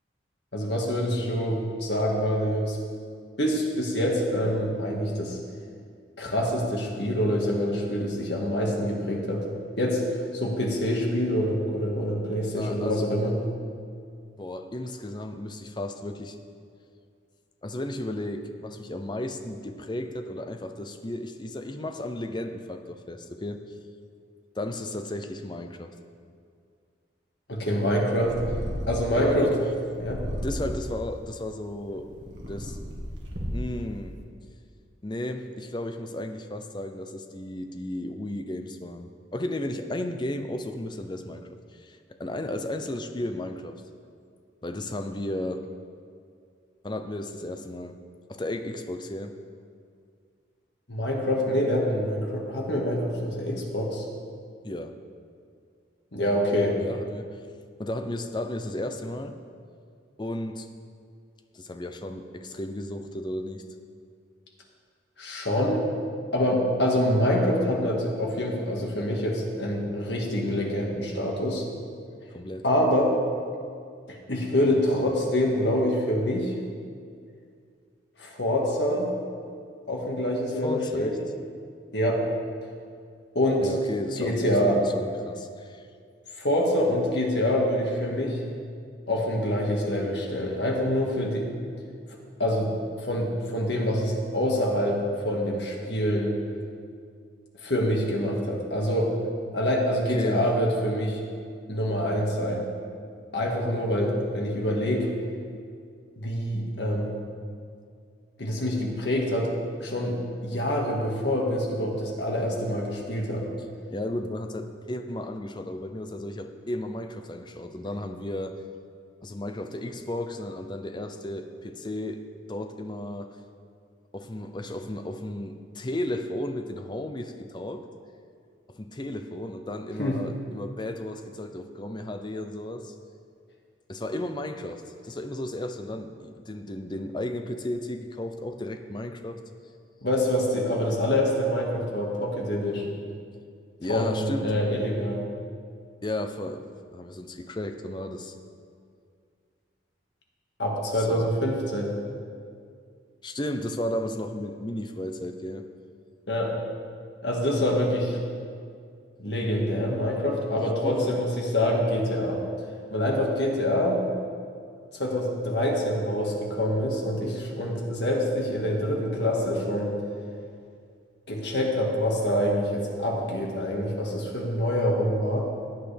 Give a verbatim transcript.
Also, was würdest du sagen, war das bis bis jetzt, ähm, eigentlich das krasseste Spiel oder ich sage mal, das Spiel, das dich am meisten geprägt hat? Jetzt so P C-Spiel oder oder oder Äh, PlayStation oder was auch immer? also, boah, insgesamt müsste ich fast wirklich, also wenn ich überlege, was mich am meisten geprägt hat oder einfach das Spiel, ich, ich, sag- ich mache es am Legendenfaktor fest, okay? Dann ist es tatsächlich Minecraft. Okay, Minecraft. Also, Weil Minecraft ich, ja? das halt, das war, das war so, das, mh, nee, ich glaube, ich muss eigentlich fast sagen, dass es die, die Wii Games waren. Okay, nee, wenn ich ein Game aussuchen müsste, dann wäre es Minecraft. An ein, als einzelnes Spiel Minecraft. Weil das haben wir, wann hatten wir das das erste Mal? Auf der Xbox hier. Minecraft? Ne, wir hatten Minecraft hatten wir Minecraft auf der Xbox? Ja, Ja, ja, okay. hatten wir. Und da hatten wir es, da hatten wir es das erste Mal. Und das haben wir ja schon extrem gesuchtet, oder nicht? Schon, aber also Minecraft hat nat auf jeden Fall also für mich jetzt einen richtigen Legendenstatus. Komplett. Aber ich würde trotzdem, glaube ich, für mich Forza auf ein gleiches Level Forza stellen. echt. Ja. Ja, Und okay, das ist schon, das ist schon, das ist GTA. schon krass. Forza und G T A würde ich für mich auf ein gleiches Level stellen. Einfach nur für die, also von, von dem, was es außerhalb von dem Spiel für mich gemacht hat. Also allein, also Okay, G T A wird für mich Nummer eins sein. Einfach nur, weil, wenn ich überlege, wie, ähm, wie das mich geprägt hat, schon Jahre bevor wir es überhaupt das allererste Mal gespielt haben. ja gut, man hat es halt immer angeschaut, aber bei mir war es halt so, ich habe immer Minecraft angeschaut und dann haben wir, also Minecraft auf der Xbox und dann, und dann der erste P C dort immer auf dem, weißt du, auf dem, auf dem Telefon mit den Homies getalkt, auf dem Telefon und dann immer, immer Bad Wars gezeigt auf Gomme H D und sowas. Es war immer Minecraft, das war immer so das Erste und dann den, den, den eigenen P C jetzt hier gekauft, auch direkt Minecraft. Weißt du, was die, aber das allererste Minecraft war Pocket Edition Ja, von stimmt. äh, Illegal. Ja, ver- haben wir es uns gecrackt, dann war das. Ab Das war. zwanzig fünfzehn. Stimmt, das war damals noch mit Mini-Freizeit, gell? Ja, also das war wirklich legendär, Minecraft. Aber trotzdem muss ich sagen, G T A. Weil einfach G T A zwanzig dreizehn rausgekommen ist und ich und selbst ich in der dritten Klasse schon gecheckt habe, was da eigentlich jetzt abgeht, eigentlich, was das für eine Neuerung war.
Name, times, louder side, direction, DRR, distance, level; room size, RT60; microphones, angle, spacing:
voice 1, 0.5-2.8 3.4-5.4 6.2-9.4 9.8-13.4 27.5-28.4 28.9-29.5 30.0-30.2 50.9-54.0 56.1-56.8 65.2-65.9 66.3-71.6 72.6-73.1 74.3-76.5 78.2-79.1 79.9-81.2 81.9-82.2 83.4-83.7 84.2-84.8 86.4-88.4 89.1-91.5 92.4-92.7 93.0-96.3 97.6-99.1 99.5-101.2 101.7-102.7 103.3-105.1 106.2-107.2 108.4-109.5 109.8-110.2 110.4-113.5 130.0-130.2 140.0-143.0 143.9-145.2 150.6-151.9 156.3-156.5 157.2-158.2 159.2-162.4 162.9-164.0 164.9-170.0 171.3-175.5, equal, 65° left, -1 dB, 1.7 m, -26 dB
voice 2, 12.5-13.1 14.4-16.4 17.6-23.6 24.6-25.9 29.2-29.6 30.4-32.1 32.5-32.8 33.5-34.2 35.0-43.8 44.6-45.7 46.8-47.9 48.3-49.4 54.6-54.9 56.8-57.4 57.8-59.4 60.2-60.7 61.5-63.6 72.3-72.7 80.6-81.2 83.6-85.9 100.1-100.5 113.9-118.6 119.2-123.4 124.1-127.9 128.7-132.9 133.9-139.4 143.8-144.5 146.0-146.7 146.9-148.4 150.9-151.3 153.2-155.7 160.8-161.2, left 1 dB, 25° left, 7 dB, 0.5 m, -34 dB
Purr, 28.2-29.3 29.9-31.0 31.7-33.8, equal, 70° right, 1.6 m, -34 dB
16.0 x 9.2 x 3.4 m, 2.2 s
head